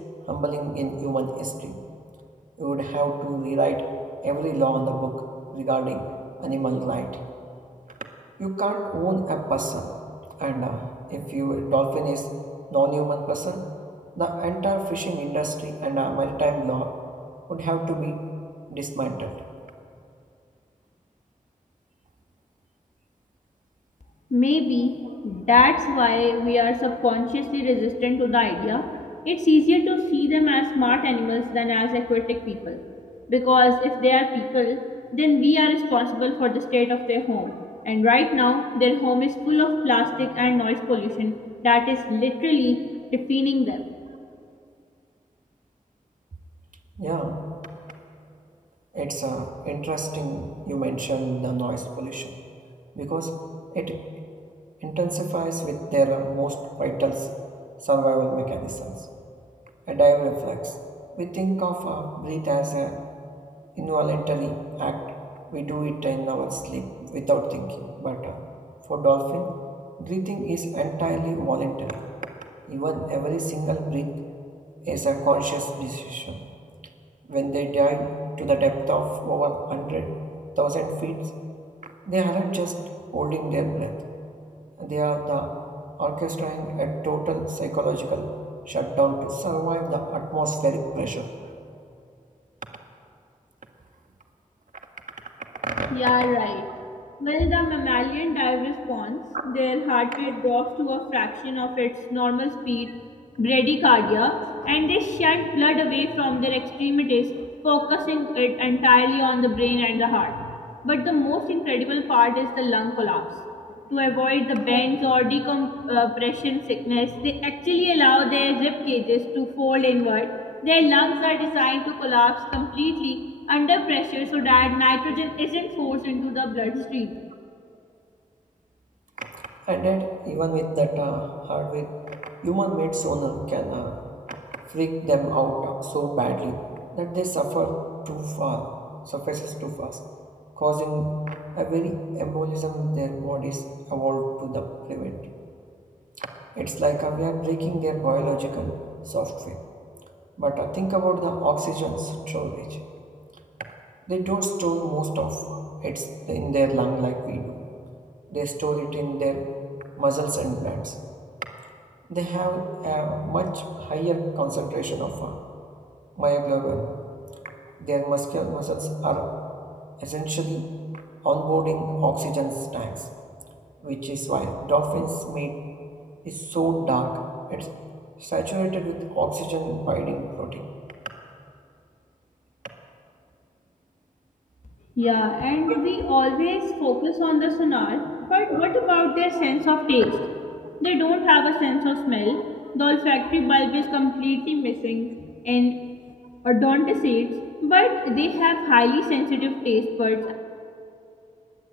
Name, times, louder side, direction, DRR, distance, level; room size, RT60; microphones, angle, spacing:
voice 1, 0.3-1.8 2.6-3.9 4.2-5.3 5.5-6.1 6.4-7.1 8.4-9.9 10.4-12.3 12.7-13.7 14.2-16.9 17.5-18.2 18.7-19.3 47.0-47.4 48.9-52.3 53.0-53.3 53.7-54.0 54.8-57.3 57.8-59.1 59.9-60.7 61.2-63.0 63.8-65.0 65.5-68.5 68.9-69.5 70.0-72.0 72.7-74.2 74.9-76.5 77.3-80.1 80.6-81.3 82.1-82.8 83.1-84.0 84.8-85.5 86.0-88.3 88.7-91.3 95.6-95.9 96.2-96.5 99.3-99.4 101.2-101.3 107.8-107.9 114.7-114.8 129.2-129.3 129.7-132.2 132.4-134.0 134.7-136.6 136.9-138.7 139.1-140.0 140.6-143.6 143.9-145.2 146.2-146.3 146.6-148.8 149.1-149.6 150.4-152.8 154.1-157.7 158.3-159.5 160.0-161.0 162.1-165.4 166.2-167.0 167.8-169.3 170.0-170.7 171.2-173.1 173.8-175.6 176.2-177.1 177.5-177.7 178.2-180.8 185.7-185.8 188.5-188.6, right 3 dB, 75° right, 4 dB, 1.7 m, -26 dB
voice 2, 24.3-28.9 29.2-32.8 33.3-34.8 35.1-37.5 37.8-41.4 41.6-42.8 43.1-43.8 95.9-96.6 97.2-102.9 103.4-107.3 107.6-110.6 110.8-113.3 113.9-120.3 120.6-123.2 123.5-127.1 185.0-190.2 190.8-192.5 192.7-195.8 196.4-197.3 197.6-200.3, left 3 dB, 60° left, 7 dB, 1.4 m, -21 dB
29.5 x 11.0 x 8.5 m, 2.5 s
wide cardioid pair, 75°, 14 cm